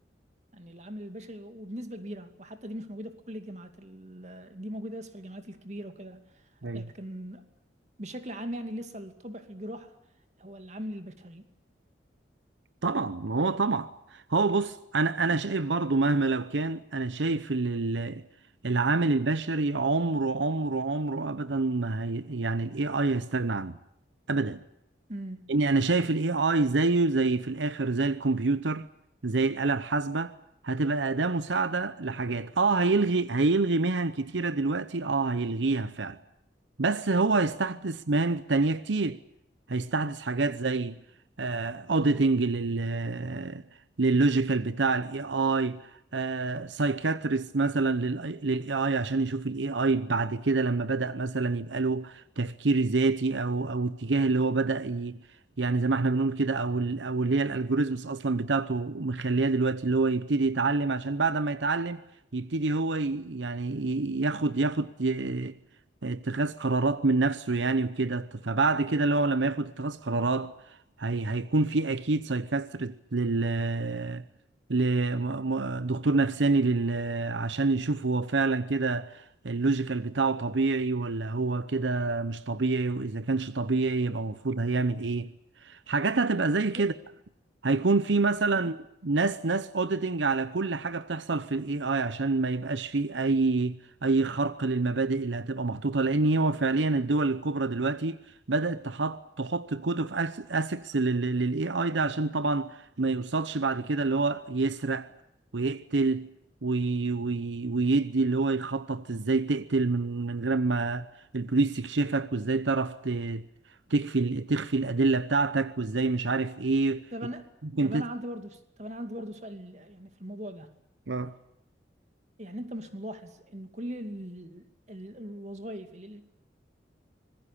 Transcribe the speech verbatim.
يعني العامل البشري وبنسبه كبيره، وحتى دي مش موجوده في كل الجامعات، دي موجوده بس في الجامعات الكبيره وكده. لكن بشكل عام يعني لسه الطبع في الجراحه هو العامل البشري. طبعا، ما هو طبعا هو بص، انا انا شايف برضو مهما لو كان، انا شايف العامل البشري عمره عمره عمره ابدا ما هي يعني الاي اي يستغنى عنه ابدا. امم اني انا شايف الاي اي زيه زي في الاخر زي الكمبيوتر، زي الاله الحاسبه، هتبقى اداه مساعده لحاجات. اه هيلغي هيلغي مهن كتيره دلوقتي، اه هيلغيها فعلا، بس هو هيستحدث مهن تانية كتير. هيستحدث حاجات زي اوديتنج لل لللوجيكال بتاع الاي اي، سايكاتريست مثلا للاي اي عشان يشوف الاي اي بعد كده لما بدأ مثلا يبقى له تفكير ذاتي او او اتجاه اللي هو بدأ ي... يعني زي ما احنا بنقول كده، او ال او اللي هي الالجوريزمز اصلا بتاعته مخليه دلوقتي اللي هو يبتدي يتعلم، عشان بعد ما يتعلم يبتدي هو ي... يعني ياخد ياخد ي... اتخاذ قرارات من نفسه يعني وكده. فبعد كده اللي هو لما ياخد اتخاذ قرارات هي هيكون في اكيد سايكاستريست لل لدكتور نفساني لل عشان يشوف هو فعلا كده اللوجيكال بتاعه طبيعي ولا هو كده مش طبيعي، واذا كانش طبيعي يبقى المفروض هيعمل ايه. حاجات هتبقى زي كده. هيكون في مثلا ناس ناس اوديتنج على كل حاجه بتحصل في الاي اي عشان ما يبقاش في اي اي خرق للمبادئ اللي هتبقى محطوطه، لان هو فعليا الدول الكبرى دلوقتي بدات تحط تحط كود اوف اسكس للاي اي ده، عشان طبعا ما يوصلش بعد كده اللي هو يسرق ويقتل وي وي ويدي اللي هو يخطط ازاي تقتل من من غير ما البوليس يكشفك، وازاي تعرف تخفي تخفي الادله بتاعتك، وازاي مش عارف ايه. طب انا طب انا عندي برضه طب انا عندي برضه سؤال يعني في الموضوع ده. اه يعني انت مش ملاحظ ان كل ال... ال... الوظائف اللي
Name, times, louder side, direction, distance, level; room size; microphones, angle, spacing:
voice 1, 0.5-6.2 6.7-7.4 8.0-9.9 10.4-11.4 25.1-25.4 86.7-86.9 88.6-88.7 117.1-117.5 117.8-120.7 122.4-126.2, equal, 40° right, 2.6 m, -40 dB
voice 2, 12.8-18.2 18.6-23.8 24.3-24.6 25.5-28.9 29.2-30.3 30.6-36.2 36.8-39.2 39.7-41.0 41.4-43.6 44.0-55.2 55.6-62.0 62.3-65.5 66.0-74.2 74.7-85.3 85.6-86.9 87.6-88.8 89.0-98.2 98.5-105.1 105.5-106.3 106.6-111.1 111.3-113.4 113.9-117.1 117.8-118.0 121.1-121.3, right 3 dB, 90° right, 0.9 m, -27 dB
25.5 x 20.5 x 8.5 m
head